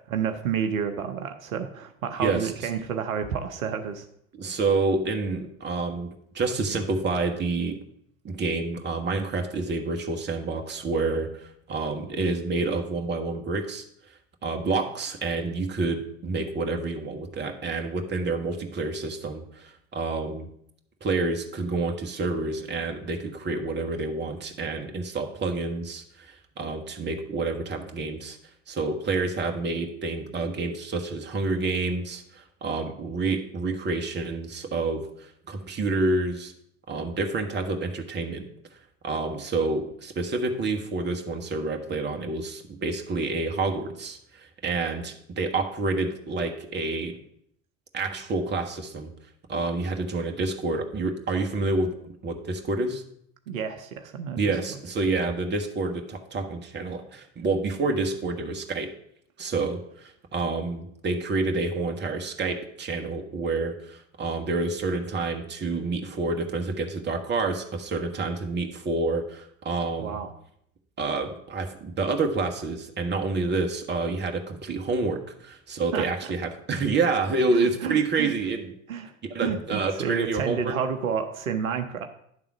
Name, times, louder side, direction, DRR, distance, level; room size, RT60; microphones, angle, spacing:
voice 1, 0.0-4.0 53.5-54.4 70.0-70.3 75.9-76.1 77.5-78.3 78.9-79.1 79.4-82.1, right 7 dB, 80° right, 7 dB, 0.7 m, -30 dB
voice 2, 2.2-2.7 4.3-6.1 6.3-7.8 8.2-13.8 14.4-20.5 21.0-28.4 28.7-36.5 36.9-38.4 39.0-47.2 47.9-49.1 49.5-53.0 54.4-58.9 59.4-70.2 71.0-78.7 79.3-80.7, right 3 dB, 25° right, 4 dB, 1.2 m, -28 dB
10.5 x 3.7 x 6.0 m, 0.71 s
figure-of-eight pair, 70°, 40 cm